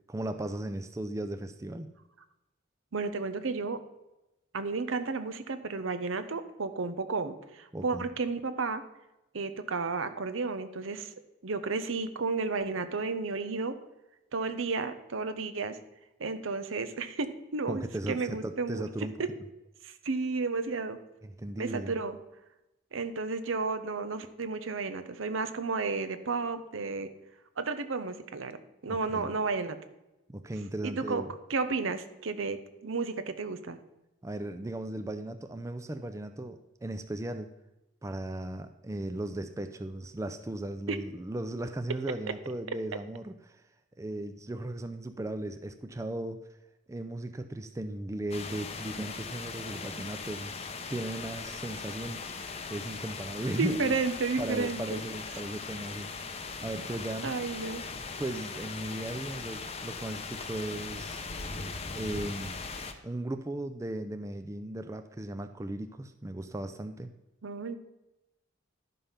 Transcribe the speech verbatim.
¿Cómo la pasas en estos días de festival? Bueno, te cuento que yo, a mí me encanta la música, pero el vallenato poco, un poco, Poco. porque mi papá eh, tocaba acordeón, entonces yo crecí con el vallenato en mi oído todo el día, todos los días, entonces no Como que te, es que sa- me se ta- guste te satura mucho, un poquito. sí, demasiado, me Entendible. saturó. Entonces yo no, no soy mucho de vallenato, soy más como de, de pop, de otro tipo de música, la verdad, no, Ok. no, no vallenato. Ok, ¿Y tú interesante. co- qué opinas? ¿Qué de música, qué te gusta? A ver, digamos del vallenato. A mí me gusta el vallenato en especial para eh, los despechos, las tusas, los, los- las canciones de vallenato de, de desamor. Eh, yo creo que son insuperables. He escuchado eh, música triste en inglés de diferentes géneros y el vallenato tiene una sensación que es incomparable Diferente, para, para diferente. ese, para ese tema. Sí. A ver, pero ya, Ay, no. pues en mi día a día yo lo que más escucho es eh, un grupo de, de Medellín de rap que se llama Alcolíricos, me gusta bastante. Ay,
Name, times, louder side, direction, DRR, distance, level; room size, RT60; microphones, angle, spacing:
voice 1, 0.1-1.9 7.7-8.0 17.7-19.2 21.2-21.9 28.9-29.3 30.3-31.3 34.2-37.5 38.0-43.6 44.0-46.4 46.9-50.5 50.9-52.3 52.7-53.9 54.4-57.4 58.2-61.5 61.9-62.6 63.0-67.1, right 1 dB, 15° right, 8 dB, 0.4 m, -37 dB
voice 2, 2.9-3.8 4.5-8.8 9.3-11.1 11.4-13.8 14.3-15.8 16.2-18.8 19.2-19.3 19.8-21.0 21.6-22.2 22.9-27.1 27.6-28.6 28.8-29.8 30.8-31.2 31.5-33.8 40.9-41.0 53.6-55.0 57.2-57.8 67.4-67.7, right 4 dB, 75° right, 10 dB, 0.8 m, -32 dB
sound 1, 48.3-62.9, left 4 dB, 30° left, 0.6 m, -39 dB
11.5 x 5.4 x 5.6 m, 0.96 s
head